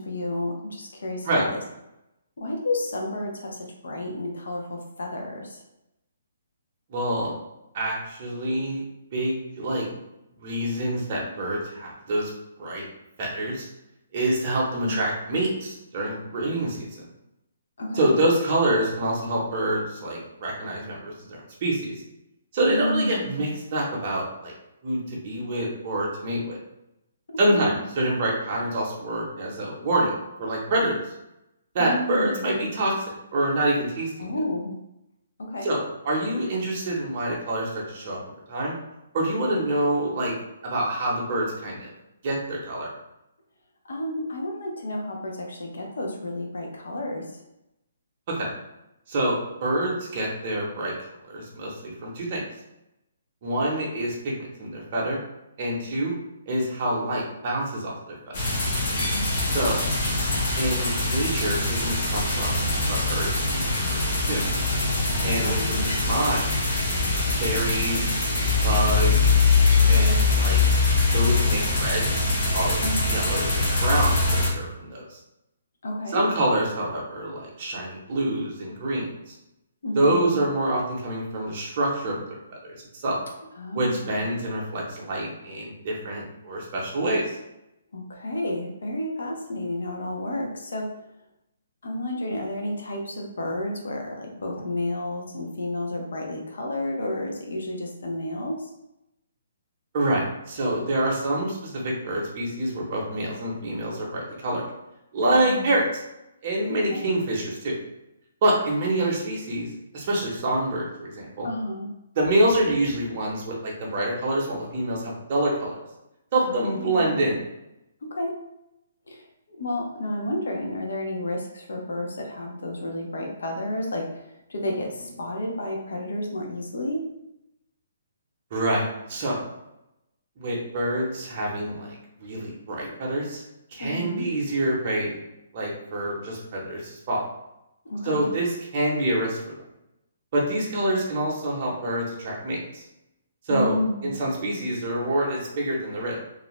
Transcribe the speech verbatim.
for you. I'm just curious about Right. this. Why do some birds have such bright and colorful feathers? Well, actually, big, like, reasons that birds have those bright feathers is to help them attract mates during breeding season. So Okay. those colors can also help birds like recognize members of different species. So they don't really get mixed up about like who to be with or to mate with. Okay. Sometimes certain bright patterns also work as a warning for like predators that birds might be toxic or not even tasting good. Oh, okay. So, are you interested in why the colors start to show up over time? Or do you want to know like about how the birds kind of get their color? Um, I would like to know how birds actually get those really bright colors. Okay. So, birds get their bright colors mostly from two things. One is pigments in their feather, and two is how light bounces off their feather. So, in nature, pigments come from birds, too. And when you combine berries, bugs, and like those make red, orange, yellow, and brown that grow from those. Okay. Some colors, however, like shiny blues and greens, Mm-hmm. those are more often coming from the structure of their feathers itself, which Oh, bends and reflects light in different or special ways. okay. Very fascinating how it all works. So I'm wondering, are there any types of birds where like both males and females are brightly colored, or is it usually just the males? Right. So there are some specific bird species where both males and females are brightly colored, like parrots and many Okay. kingfishers too. But in many other species, especially songbirds, for example, Uh-huh. the males are usually ones with like the brighter colors, while the females have duller colors to help them Oh, blend in. okay. Well, now I'm wondering, are there any risks for birds that have those really bright feathers? Like, do they get spotted by predators more easily? Right. So with birds having like really bright feathers, can be Mm-hmm. easier prey like for just predators to spot. So Okay. this can be a risk for them. But these colors can also help birds attract mates. So, in Mm. some species, the reward is bigger than the risk.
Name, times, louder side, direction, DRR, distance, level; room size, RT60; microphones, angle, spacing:
voice 1, 0.0-1.6 2.4-5.6 14.8-15.0 17.8-18.2 22.7-23.5 27.3-27.6 31.8-32.5 34.2-34.8 35.4-35.7 43.9-47.4 59.1-59.6 65.2-65.9 72.8-73.3 75.8-76.2 79.8-80.4 83.6-84.3 87.9-90.9 91.8-98.7 105.5-105.7 106.7-107.0 111.4-111.9 116.4-117.3 118.0-118.4 119.1-127.1 133.8-134.3 137.8-138.3 143.5-144.2, left 1 dB, 80° left, 0 dB, 0.6 m, -31 dB
voice 2, 6.9-7.3 7.7-8.8 9.1-9.9 10.4-12.3 12.6-12.8 13.2-13.6 14.1-17.1 17.9-21.9 22.5-24.5 24.8-26.6 27.4-30.1 30.4-31.0 31.7-34.3 35.6-38.2 38.5-38.7 39.1-40.3 40.6-41.9 42.2-42.9 48.3-48.5 49.1-50.9 51.3-52.4 53.4-55.2 55.6-56.1 56.5-58.3 59.5-59.8 60.6-64.4 65.2-66.4 67.4-68.1 68.6-69.5 69.9-70.6 71.1-72.2 72.5-72.8 73.1-75.2 76.1-79.3 79.9-83.2 83.7-87.4 99.9-104.6 105.1-105.8 106.4-107.8 108.4-109.7 109.9-111.5 112.2-115.8 116.3-117.4 128.5-129.4 130.4-133.4 133.7-135.2 135.5-137.2 138.0-139.6 140.3-142.8 143.5-146.2, right 1 dB, 30° right, -3 dB, 0.6 m, -26 dB
sound 1, 58.3-74.5, left 3 dB, 35° left, 0.7 m, -23 dB
2.4 x 2.1 x 3.0 m, 0.87 s
hypercardioid pair, 170°, 0 cm